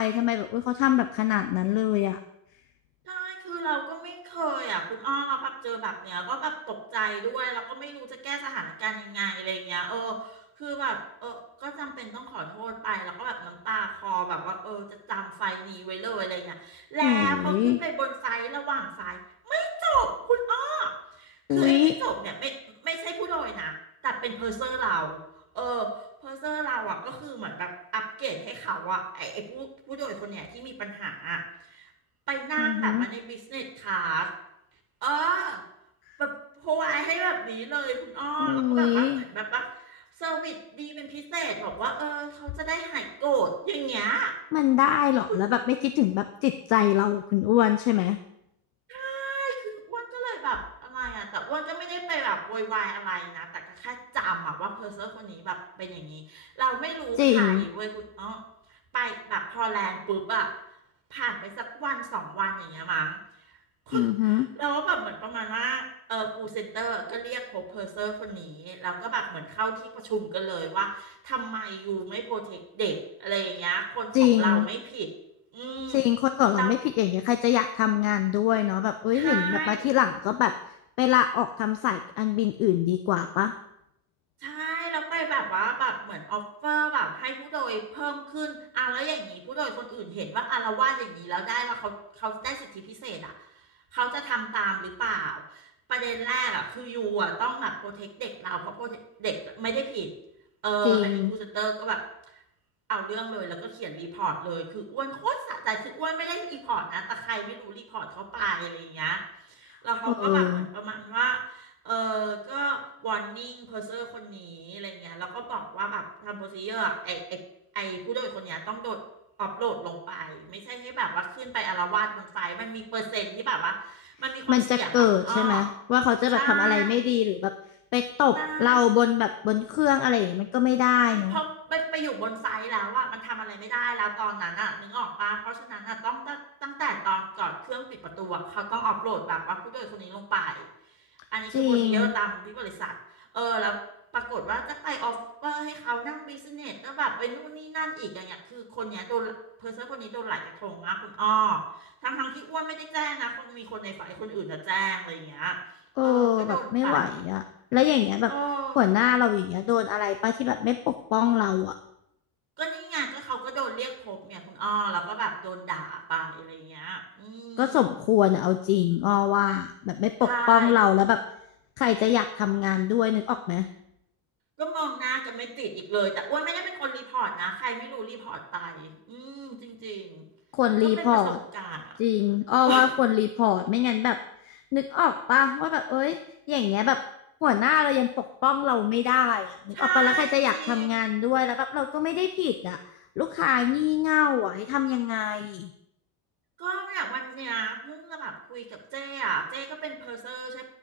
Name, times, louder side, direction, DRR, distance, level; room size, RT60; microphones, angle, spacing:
voice 1, 0.0-2.2 17.0-17.8 21.5-21.9 32.6-33.1 38.4-39.2 44.5-48.2 57.2-57.7 63.9-64.5 74.1-74.7 75.9-80.5 81.0-83.5 100.8-101.3 110.1-110.7 124.5-127.5 127.9-131.4 141.5-142.1 156.0-157.4 157.7-158.3 158.8-161.7 167.6-171.2 171.8-173.7 180.5-181.4 182.0-184.2 184.5-186.2 186.5-187.0 187.4-192.8 193.2-195.7, left 13 dB, 85° left, 8 dB, 0.7 m, -23 dB
voice 2, 3.1-19.2 19.5-20.9 21.2-22.5 22.8-23.7 24.0-25.2 25.5-31.4 31.7-31.9 32.3-34.3 35.0-35.6 36.2-36.3 36.6-44.3 45.3-45.4 48.9-58.4 58.9-60.5 61.1-63.2 63.9-75.1 75.5-76.0 76.6-76.7 79.1-79.9 84.4-93.5 93.9-100.1 100.6-102.0 102.9-109.2 109.6-117.4 117.8-119.0 119.4-125.6 126.3-127.0 128.3-128.9 131.1-137.8 138.2-140.7 141.3-143.8 144.1-149.3 149.6-155.6 156.0-157.0 158.3-158.8 162.6-167.8 170.2-170.7 174.6-180.2 180.8-181.9 182.7-182.9 189.7-191.0 196.6-200.7, right 5 dB, 60° right, 5 dB, 2.0 m, -31 dB
9.7 x 5.6 x 7.2 m, 0.77 s
supercardioid pair, 75°, 43 cm